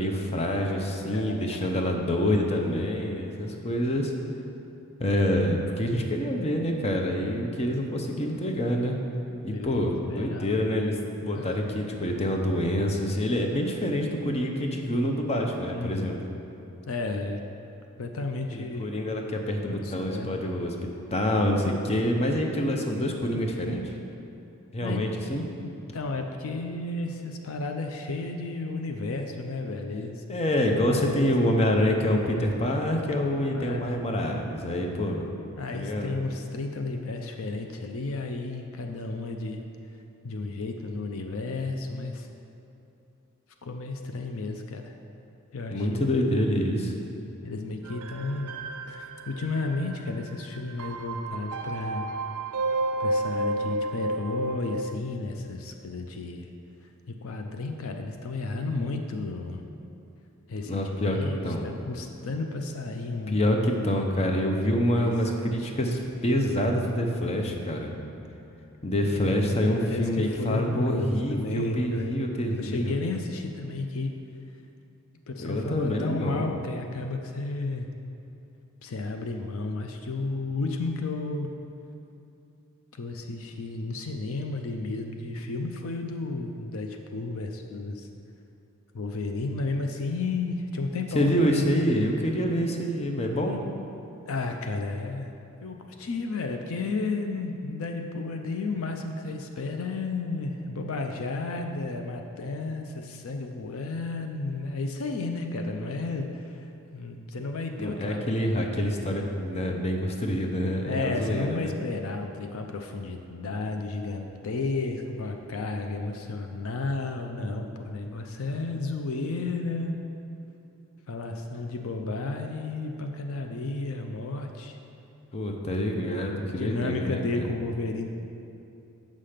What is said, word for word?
meio frágil, assim, deixando ela doida também, essas coisas. É, que a gente queria ver, né, cara? E que eles não conseguiram entregar, né? E, pô, doideira, né? Eles botaram que, tipo, ele tem uma doença, assim, ele é bem diferente do Coringa que a gente viu no do Batman, né, por exemplo. É, completamente Coringa, ela que aperta o botão, absurdo. explode o hospital, não sei o quê, mas é aquilo lá, são dois Coringa diferentes. É, Realmente, assim? então, é porque essas paradas é cheia de universo, né, velho? Eles É, igual você tem o Homem-Aranha, que é o Peter Parker, o- e tem o Miles Morales. Aí, pô, tá Aí você tem ligado? uns trinta universos diferentes ali, aí cada um é de, de um jeito no universo, mas ficou meio estranho mesmo, cara. Eu acho Muito que doideira isso. eles meio que estão. Ultimamente, cara, esses filmes mais voltados pra, pra essa área de tipo herói, assim, nessas coisas de, de quadrinho, cara, eles estão errando muito Nossa, pior que recentemente. Tá estão. custando pra sair um. Pior que estão, cara. Eu vi uma- umas críticas pesadas do The Flash, cara. The Flash saiu um Parece filme que aí que foi falaram horrível, também. terrível, Eu cheguei terrível. nem a assistir também que o pessoal Eu falou também, tão mal que não. aí acaba que você, você abre mão. Acho que o último que eu, que eu assisti no cinema ali mesmo de filme foi o do Deadpool versus Wolverine, mas mesmo assim tinha um Você tempão que eu viu isso não. aí? Eu queria ver isso aí, mas é bom? Ah, cara, eu curti, velho, porque Deadpool ali, o máximo que você espera é bobajada, matança, sangue voando. É isso aí, né, cara? Não é. Você não vai ter É aquela. aquele, aquela história, né, bem construída, né? É, você não vai Ela esperar um trem com uma profundidade gigantesca, com uma carga emocional, não, pô, o negócio é zoeira, falação de bobagem, pancadaria, morte. Pô, tá ligado? Que Dinâmica doideira, dele com o cara. Wolverine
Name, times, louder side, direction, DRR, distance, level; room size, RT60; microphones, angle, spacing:
voice 1, 0.0-4.1 5.0-9.0 9.4-11.0 11.2-16.2 18.5-20.7 21.1-23.9 24.7-25.4 30.3-35.3 35.7-36.1 45.7-46.9 60.7-61.2 61.4-61.7 63.3-67.9 68.8-72.9 75.4-76.5 91.1-93.6 107.8-111.7 125.3-127.5, equal, 30° left, 2 dB, 0.6 m, -26 dB
voice 2, 1.1-1.7 9.5-9.7 10.1-10.6 11.3-11.6 15.7-16.2 16.9-17.4 18.0-18.9 19.7-20.3 24.8-25.0 25.6-30.2 30.9-31.2 33.5-33.9 35.6-39.6 40.2-42.3 43.6-44.9 45.5-46.0 47.4-48.5 48.9-52.1 53.0-56.5 57.2-59.6 60.5-63.4 64.7-65.7 69.0-71.1 71.3-72.2 72.5-74.1 75.3-77.9 78.8-81.5 83.0-88.1 88.9-91.6 94.3-95.3 95.6-108.3 110.9-120.0 121.1-124.8 126.5-128.1, left 3 dB, 70° left, 4 dB, 0.5 m, -33 dB
sound 1, 47.9-55.0, right 2 dB, 85° right, 0.4 m, -32 dB
7.4 x 5.8 x 5.0 m, 2.8 s
head